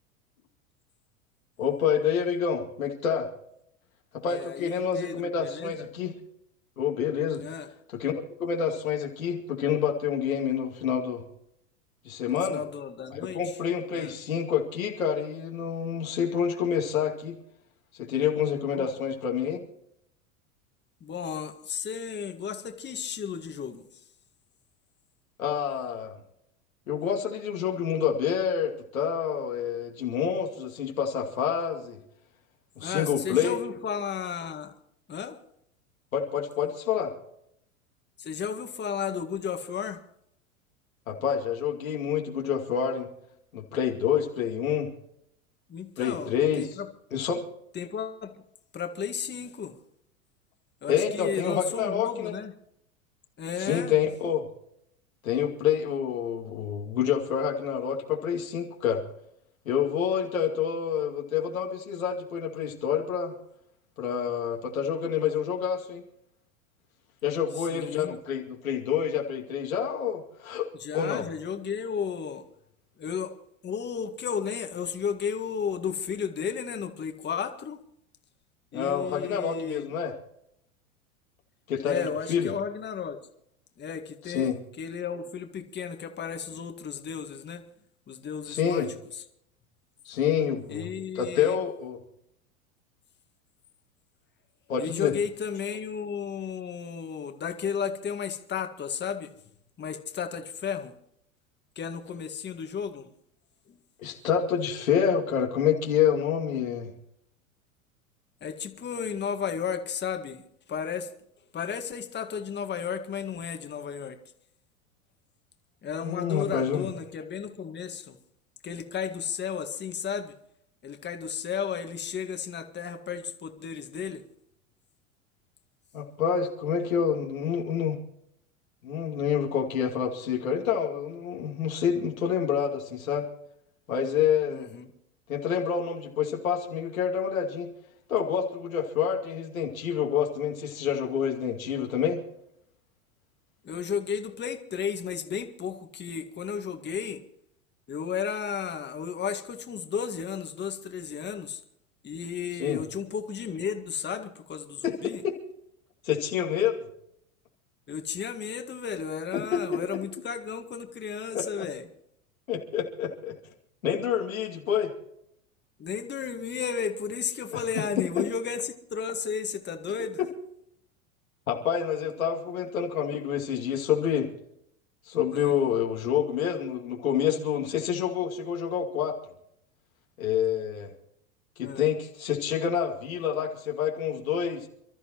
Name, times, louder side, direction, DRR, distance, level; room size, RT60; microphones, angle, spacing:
voice 1, 1.6-3.3 4.1-6.2 6.8-7.4 7.9-8.1 8.4-11.2 12.0-12.6 13.1-17.4 17.9-19.6 25.4-26.1 26.9-32.0 32.8-33.6 36.1-37.1 41.1-43.1 43.5-44.9 46.0-46.7 47.1-47.4 50.9-52.3 53.6-54.5 55.2-59.0 59.7-63.3 64.0-66.0 67.2-71.2 78.7-80.1 81.7-82.5 84.3-84.6 88.5-88.9 90.0-90.9 91.2-92.0 94.7-95.2 104.0-106.9 116.0-116.9 125.9-128.0 128.8-133.3 133.9-134.7 135.3-137.7 138.1-142.2 152.6-152.8 154.8-155.4 156.0-156.8 159.3-159.8 161.3-161.7 162.5-163.4 163.8-164.9 167.5-167.6 168.2-168.3 171.5-174.3 175.1-179.1 180.2-180.9 181.6-184.7, left 8 dB, 75° left, -1 dB, 2.5 m, -28 dB
voice 2, 4.3-5.9 7.4-7.7 12.3-13.4 13.9-14.1 18.7-18.9 21.0-23.9 32.8-34.7 35.1-35.4 38.2-40.0 45.7-46.9 47.7-48.4 48.7-49.8 50.8-52.5 53.4-54.0 67.6-68.2 70.7-72.4 73.0-73.3 73.6-77.8 78.7-79.9 81.8-83.3 83.8-84.5 84.8-87.6 88.1-88.9 90.7-91.6 94.8-99.3 99.8-100.9 101.8-103.1 103.7-103.8 108.4-110.4 110.7-111.1 111.5-114.2 115.8-118.2 118.6-120.4 120.8-124.2 134.5-134.9 143.6-147.2 147.9-151.6 152.0-155.2 157.9-161.9 165.8-170.2 175.3-175.6 181.6-181.9, left 7 dB, 25° left, 6 dB, 1.9 m, -33 dB
29.0 x 13.5 x 3.1 m, 0.74 s
hypercardioid pair, 90°, 41 cm